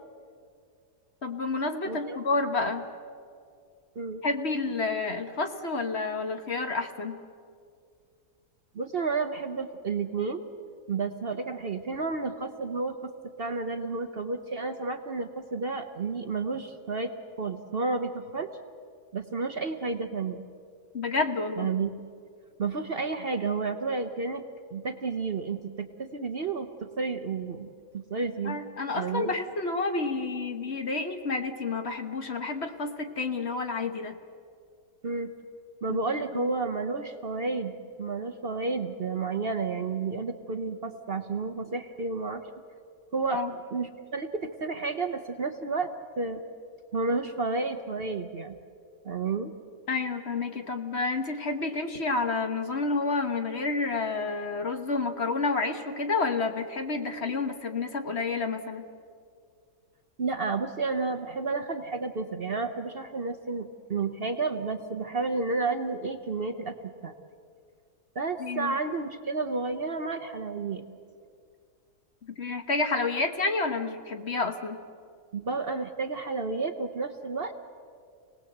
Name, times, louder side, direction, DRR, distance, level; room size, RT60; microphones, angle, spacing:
voice 1, 1.2-2.8 4.2-7.2 20.9-21.7 28.4-34.2 35.9-36.0 36.3-36.5 43.3-43.5 49.9-58.8 68.4-68.8 72.2-74.8, left 3 dB, 45° left, 6 dB, 1.4 m, -29 dB
voice 2, 1.9-2.2 4.0-4.2 8.7-10.4 10.9-13.0 13.2-18.5 19.1-20.4 21.6-21.9 22.6-24.4 24.7-27.7 27.9-28.6 28.9-29.3 35.0-35.3 35.8-42.5 43.1-43.4 43.7-45.9 46.2-46.4 46.9-48.5 49.0-49.5 60.2-67.1 68.1-70.9 75.3-77.5, right 4 dB, 45° right, 7 dB, 1.0 m, -31 dB
28.0 x 19.0 x 7.9 m, 2.3 s
omnidirectional pair, 1.7 m